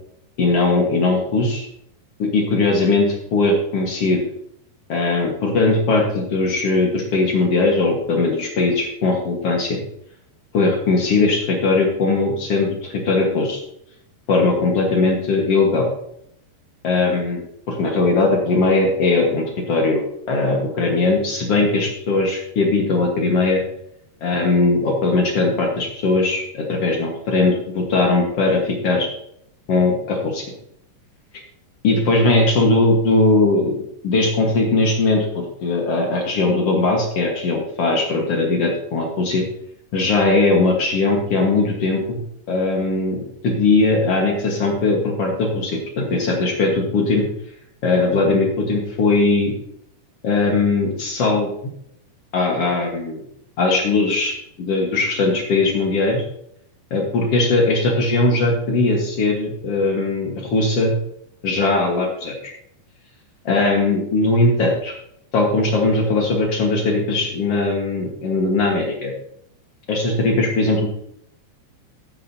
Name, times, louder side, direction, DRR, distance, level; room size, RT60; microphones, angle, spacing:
voice 1, 0.4-1.7 2.2-4.2 4.9-9.8 10.5-13.6 14.3-15.9 16.8-17.4 17.8-20.0 20.3-23.6 24.2-29.1 29.7-30.4 31.8-33.8 34.0-39.4 39.9-42.2 42.5-47.2 47.8-49.5 50.2-51.7 52.3-53.2 53.6-54.3 54.6-56.2 56.9-60.9 61.4-62.3 63.4-64.9 65.3-69.1 69.9-70.9, left 3 dB, 60° left, 0 dB, 1.6 m, -19 dB
14.0 x 9.2 x 2.8 m, 0.73 s
omnidirectional pair, 5.0 m